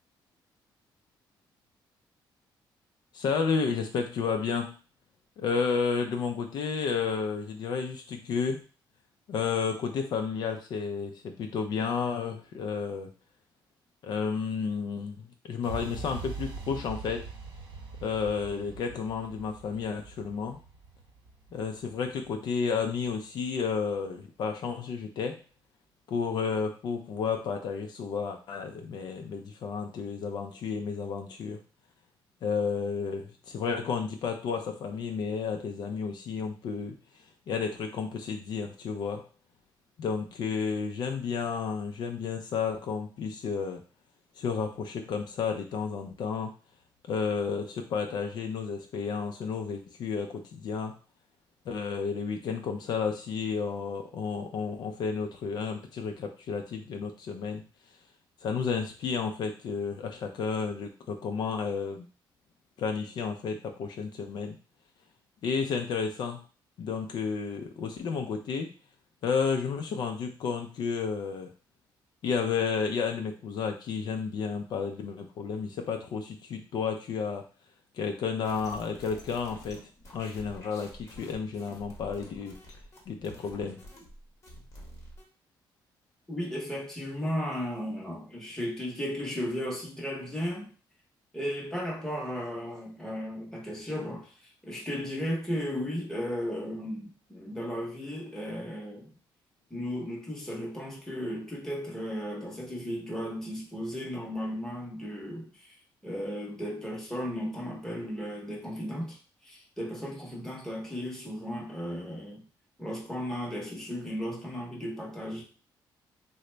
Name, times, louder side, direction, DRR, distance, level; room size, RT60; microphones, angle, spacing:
voice 1, 3.1-4.7 5.4-8.6 9.3-13.1 14.0-17.3 18.0-20.6 21.5-25.4 26.1-31.6 32.4-36.9 37.5-39.2 40.0-43.8 44.4-46.5 47.1-51.0 51.7-57.6 58.4-62.1 62.8-64.6 65.4-66.4 66.8-68.7 69.2-71.5 72.2-77.4 77.9-79.8 80.1-82.6 83.1-83.8, left 5 dB, 55° left, 4 dB, 0.4 m, -32 dB
sound 1, 15.6-23.6, right 4 dB, 70° right, 0.9 m, -43 dB
sound 2, 78.4-85.2, equal, 35° left, 0.9 m, -49 dB
voice 2, 86.3-90.7 91.3-99.1 99.7-105.8 106.0-109.2 109.4-112.4 112.8-115.4, equal, 5° left, -3 dB, 0.8 m, -35 dB
3.8 x 2.1 x 3.2 m, 0.37 s
cardioid pair, 180°, 9 cm